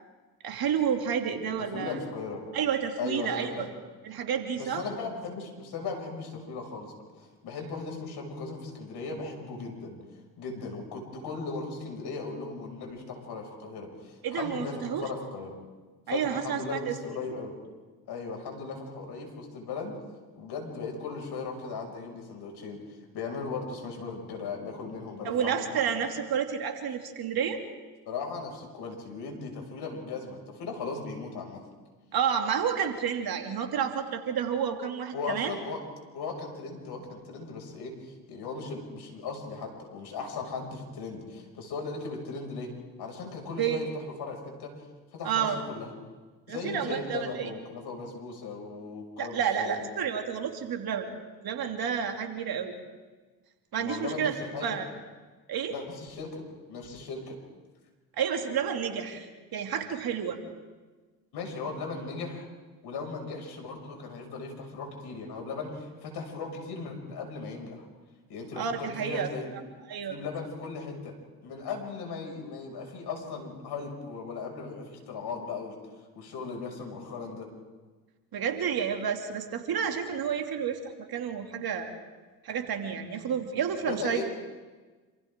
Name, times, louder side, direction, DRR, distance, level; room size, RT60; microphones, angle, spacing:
voice 1, 0.4-1.9 2.5-3.6 4.0-4.8 14.2-15.0 16.1-16.9 25.2-27.6 32.1-35.5 43.6-43.8 45.2-45.6 46.5-47.5 49.2-51.1 51.4-52.7 53.7-54.9 55.5-55.7 58.2-59.3 59.5-60.4 68.6-69.6 69.9-70.2 78.3-81.9 82.4-84.2, right 7 dB, 50° right, 5 dB, 2.7 m, -30 dB
voice 2, 1.7-2.4 3.0-3.7 4.6-10.0 10.4-15.5 16.1-17.5 18.1-20.0 20.4-22.8 23.1-25.7 28.1-31.6 35.1-35.8 36.1-42.7 43.0-43.9 44.2-44.7 45.1-45.9 46.5-50.0 53.8-54.8 55.7-56.4 56.7-57.4 61.3-62.5 62.8-67.9 68.3-69.5 70.1-71.1 71.4-75.7 76.1-77.5 83.9-84.2, left 4 dB, 55° left, 2 dB, 6.3 m, -37 dB
28.0 x 27.0 x 3.8 m, 1.3 s
hypercardioid pair, 55°, 46 cm